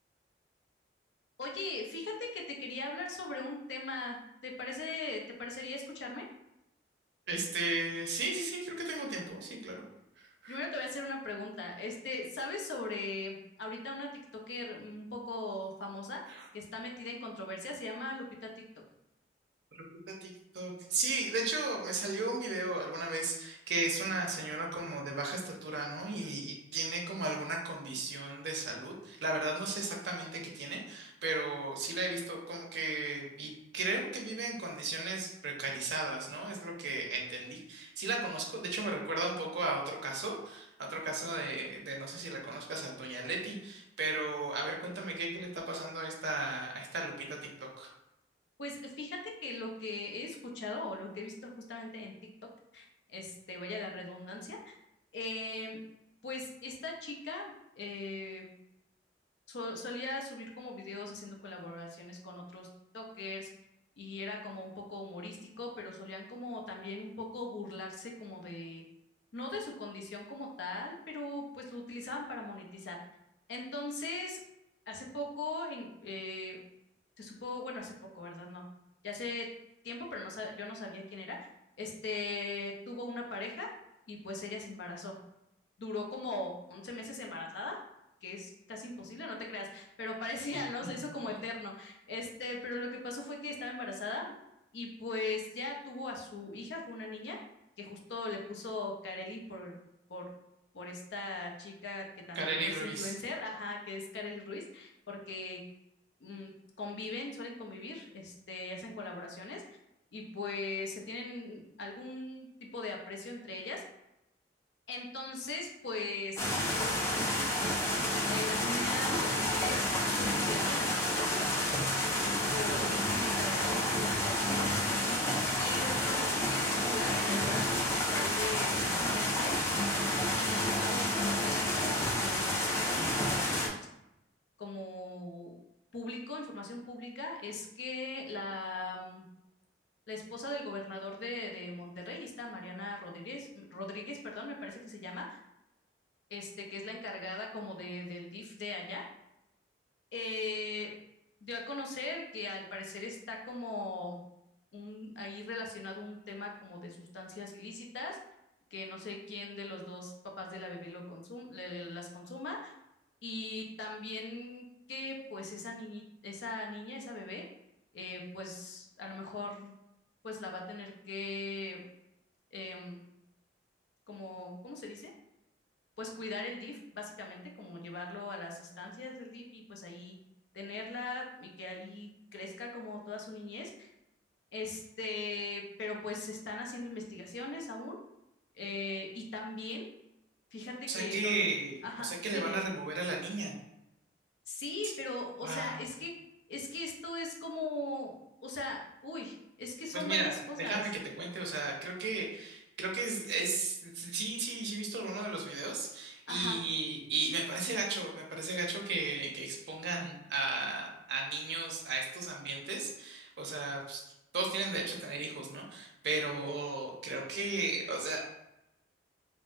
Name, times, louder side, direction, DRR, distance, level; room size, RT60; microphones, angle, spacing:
voice 1, 1.4-4.2 4.4-6.3 10.5-16.2 16.5-18.5 48.6-52.1 52.7-52.9 53.1-54.8 55.1-55.8 56.2-58.5 59.5-62.7 62.9-63.5 64.0-68.8 69.3-73.0 73.5-74.4 74.9-76.6 77.2-78.6 79.0-79.5 79.8-81.5 81.8-83.7 84.1-85.2 85.8-87.8 88.2-94.3 94.7-97.4 97.8-99.7 100.1-100.2 100.7-105.6 106.2-106.5 106.8-109.6 110.1-112.5 112.7-113.8 114.9-116.6 118.3-121.3 122.1-124.7 125.6-129.6 130.2-133.6 134.6-135.5 135.9-139.3 140.1-145.4 146.3-149.0 150.1-150.9 151.4-154.2 154.7-158.2 158.7-162.7 163.2-167.4 167.9-169.7 170.2-171.8 172.5-173.0 174.1-175.1 176.0-180.1 180.5-183.9 184.5-188.0 188.5-189.9 190.5-191.3 191.8-192.7 194.5-196.1 196.5-198.1 198.4-200.8 206.3-206.6, left 2 dB, 80° left, 0 dB, 0.6 m, -40 dB
voice 2, 7.3-9.8 10.2-10.6 16.3-16.4 19.8-47.9 90.8-91.4 102.4-103.1 190.9-193.5 194.8-194.9 195.4-195.8 199.9-218.2, right 3 dB, 75° right, 1 dB, 0.6 m, -35 dB
sound 1, 116.4-133.7, left 1 dB, 15° left, 0.4 m, -30 dB
3.5 x 2.0 x 2.5 m, 0.85 s
head